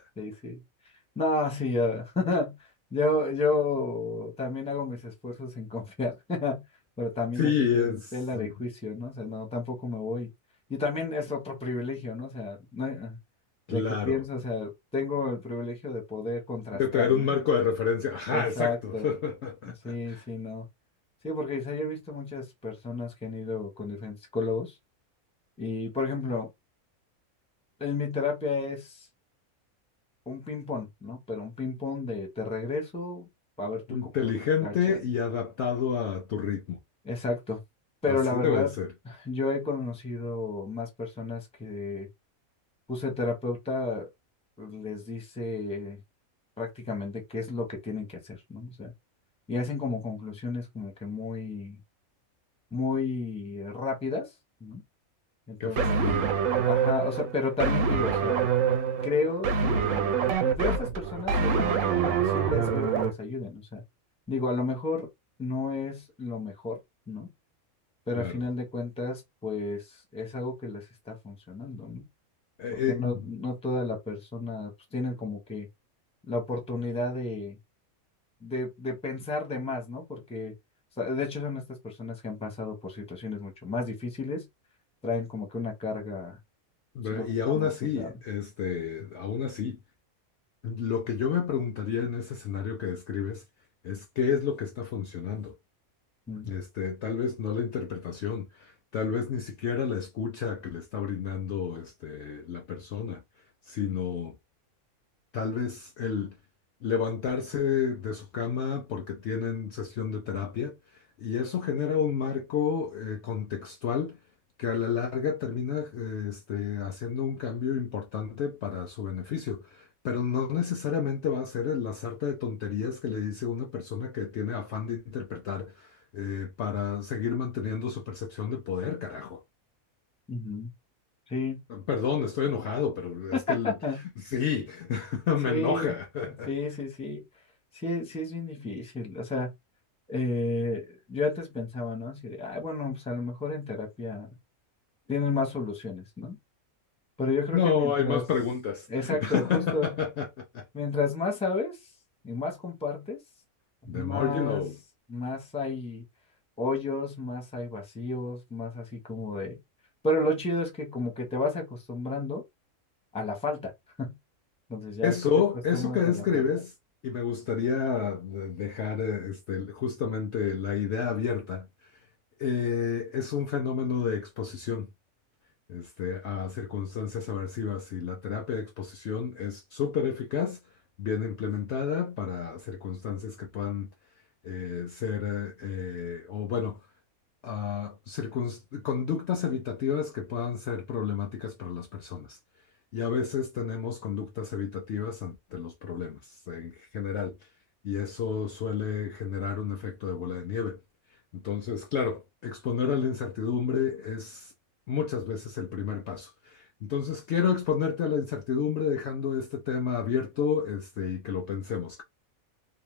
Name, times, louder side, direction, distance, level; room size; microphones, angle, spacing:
voice 1, 0.2-0.6 1.2-2.6 2.9-6.6 7.0-10.3 10.7-13.2 13.7-17.3 18.3-19.1 19.6-20.7 21.2-24.8 25.6-26.5 27.8-29.1 30.3-33.3 33.6-34.0 34.6-35.0 37.0-37.6 38.0-38.7 39.1-42.1 42.9-44.1 44.6-46.0 46.6-48.9 49.5-51.8 52.7-54.3 54.6-54.8 55.5-56.0 56.6-58.4 59.0-63.8 64.3-65.1 65.4-66.8 67.1-67.3 68.1-72.0 72.7-75.7 76.3-77.6 78.4-80.5 81.0-84.4 85.0-86.4 87.0-87.7 87.9-88.1 96.3-96.5 130.3-130.7 131.3-131.6 133.3-134.1 135.5-135.9 136.5-137.2 137.7-139.5 140.1-144.3 145.1-146.4 147.2-148.2 148.9-150.0 150.7-151.8 152.2-153.2 153.8-154.7 155.1-156.0 156.6-159.6 160.0-162.4 163.1-163.7 164.0-164.2 164.7-165.2 165.7-166.4, left 3 dB, 5° left, 0.5 m, -32 dB
voice 2, 7.4-8.5 13.7-14.2 16.7-20.2 33.9-36.8 38.1-38.9 55.6-56.3 68.1-68.4 72.6-73.2 86.9-89.8 90.6-93.4 93.8-95.5 96.4-103.2 103.7-104.3 105.3-106.4 106.8-110.7 111.2-114.2 114.6-125.9 126.1-129.4 131.7-133.7 134.3-136.5 147.5-150.6 153.9-154.7 165.0-166.7 167.0-171.7 172.4-174.9 175.7-180.6 181.0-183.9 184.4-186.8 187.4-192.4 192.9-197.3 197.8-200.8 201.3-204.5 204.9-212.0, left 7 dB, 65° left, 0.7 m, -30 dB
sound 1, 55.8-63.1, right 6 dB, 70° right, 0.9 m, -26 dB
2.7 x 2.0 x 3.0 m
omnidirectional pair, 1.5 m